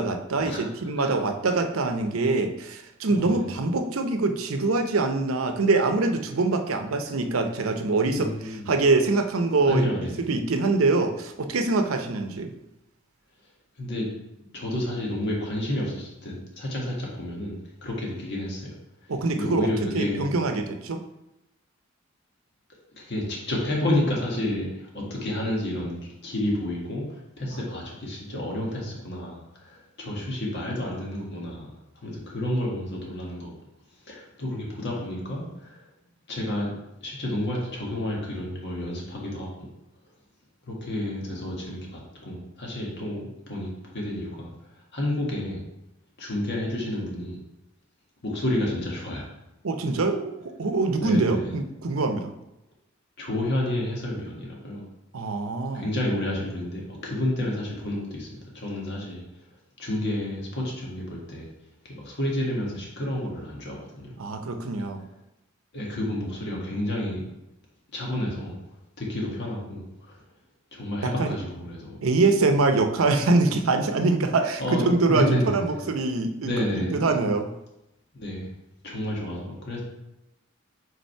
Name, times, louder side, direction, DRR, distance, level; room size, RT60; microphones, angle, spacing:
voice 1, 0.0-9.9 10.3-12.5 19.1-21.0 49.6-52.3 55.1-55.9 64.2-65.0 71.0-71.4 72.0-77.5, right 3 dB, 90° right, 6 dB, 0.7 m, -24 dB
voice 2, 3.1-3.4 8.1-8.6 9.6-10.1 13.8-14.1 14.4-17.5 17.8-18.7 19.0-20.2 22.9-31.7 32.0-33.5 34.0-35.8 36.3-36.7 37.0-39.7 40.7-44.5 44.9-45.6 46.2-47.4 48.2-49.3 51.0-51.5 53.2-54.8 55.7-59.2 59.8-61.5 61.8-64.1 65.7-67.2 67.9-68.6 69.0-70.2 70.7-72.0 74.6-75.5 76.4-77.1 78.1-78.5 78.8-79.8, left 1 dB, 55° left, -3 dB, 1.7 m, -30 dB
5.5 x 4.0 x 4.5 m, 0.90 s
head